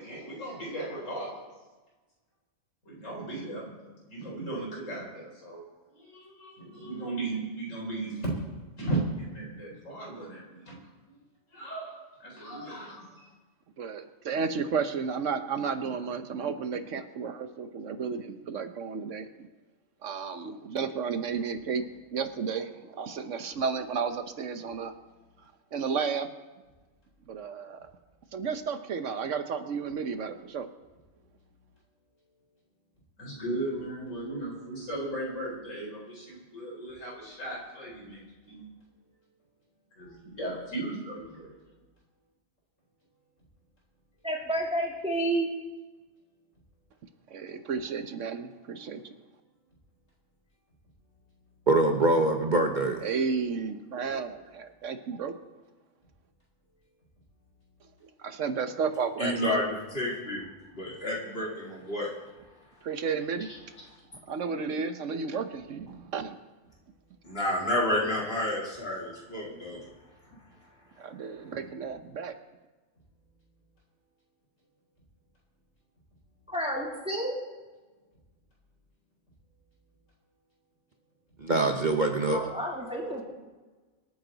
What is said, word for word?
We're going to be there regardless. We're going to be there. You know, we're doing the cookout there, so we're going to be, we're going to be in that, that party with it. That's what we're doing. But to answer your question, I'm not I'm not doing much. I'm hoping they cancel rehearsal because I really didn't feel like going today. Um, Jennifer only made me a cake yesterday. I was sitting there smelling it when I was upstairs on the in the lab. But uh, some good stuff came out. I got to talk to you and Mitty about it for sure. That's good, man. Well, you know, we celebrate birthday. You know, we should, we'll, we'll have a shot for you next week because we got a few birthdays. Happy birthday, King. Hey, appreciate you, man. Appreciate you. What up, bro? Happy birthday. Hey, Crown. Thank you, bro. I sent that stuff off last He's already texted me, but happy birthday, my boy. Appreciate it, Mitch. I know what it is. I know you working. Nah, not right now. My ass tired as fuck, though. I've been breaking that back. Nah, just waking up.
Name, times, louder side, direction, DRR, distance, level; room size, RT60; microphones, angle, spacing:
voice 1, 0.0-1.4 2.8-5.6 5.9-8.3 8.8-10.7 11.1-11.2 11.5-13.3 33.2-38.6 40.0-41.6, right 2 dB, 70° left, -3 dB, 4.9 m, -36 dB
voice 2, 13.8-19.5 20.0-21.8 22.1-24.9 25.7-26.3 27.3-27.9 28.3-30.7 47.3-49.1 53.0-55.4 58.2-59.6 62.8-63.5 64.3-66.4 71.0-72.4, right 5 dB, 70° right, 9 dB, 1.1 m, -32 dB
voice 3, 44.2-45.5 76.5-77.4 82.3-83.2, right 1 dB, 5° right, -3 dB, 2.9 m, -30 dB
voice 4, 51.7-53.0 81.4-82.4, right 2 dB, 40° right, 3 dB, 1.0 m, -24 dB
voice 5, 59.2-60.5 60.7-62.1 67.2-69.8, left 1 dB, 45° left, -4 dB, 3.8 m, -30 dB
25.0 x 9.2 x 4.0 m, 1.2 s
omnidirectional pair, 1.4 m